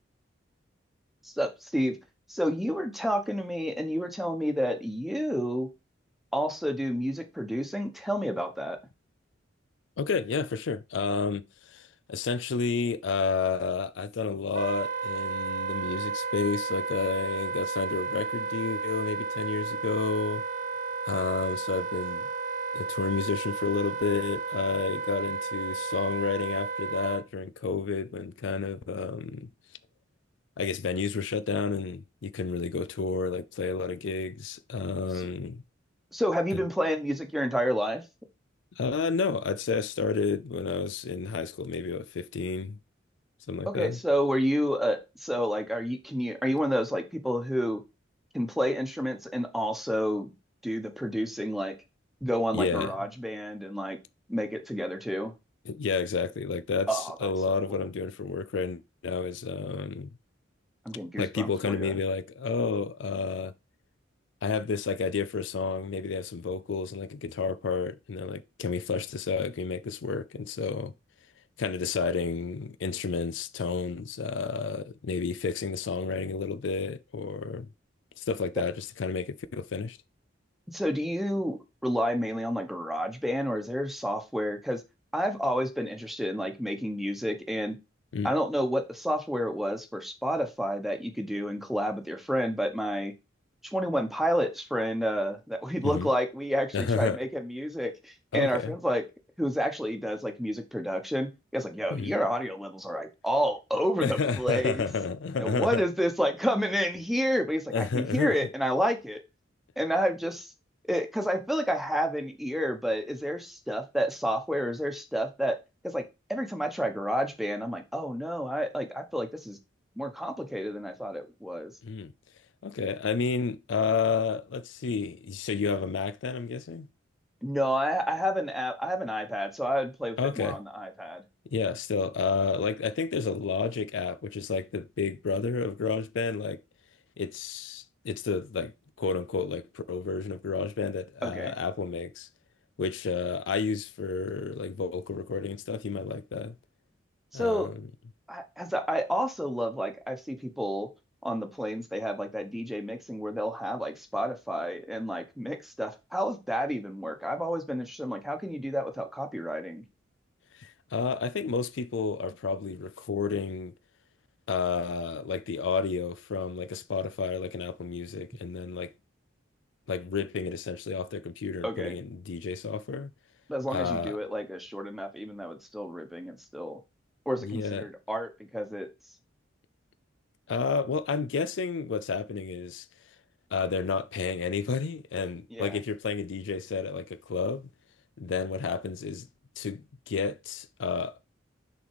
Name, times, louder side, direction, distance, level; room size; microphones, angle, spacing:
voice 1, 1.2-2.0 2.3-5.7 6.3-8.8 35.1-35.3 36.1-38.0 43.7-47.8 48.3-50.3 50.6-51.7 52.2-54.0 54.3-55.3 56.9-57.3 60.8-61.9 80.7-84.8 85.1-87.8 88.2-93.1 93.6-99.0 99.4-104.8 105.4-109.2 109.8-110.5 110.9-115.6 115.8-116.0 116.3-119.6 120.0-121.7 127.4-131.2 141.2-141.5 147.3-147.7 148.3-150.9 151.2-159.8 171.6-171.9 173.5-176.8 177.3-178.9 185.5-185.8, equal, ahead, 1.1 m, -30 dB
voice 2, 10.0-20.4 21.1-22.3 22.7-29.5 30.6-35.6 38.8-42.8 43.5-44.0 52.5-52.9 55.7-60.1 61.2-63.5 64.4-70.9 71.6-77.7 78.2-80.0 88.1-88.3 95.8-96.1 96.7-97.2 98.3-98.7 101.9-102.1 104.0-105.8 107.7-108.3 121.8-122.1 122.6-126.9 130.2-130.6 131.5-136.6 137.2-138.7 139.0-142.3 142.8-146.6 147.3-147.8 160.5-163.7 164.5-168.9 169.9-173.1 173.7-174.2 177.4-177.9 180.5-182.9 183.5-187.7 188.2-189.3 189.6-191.2, left 5 dB, 70° left, 0.4 m, -31 dB
Wind instrument woodwind instrument, 14.5-27.2, right 4 dB, 40° right, 0.7 m, -33 dB
6.3 x 4.0 x 4.8 m
head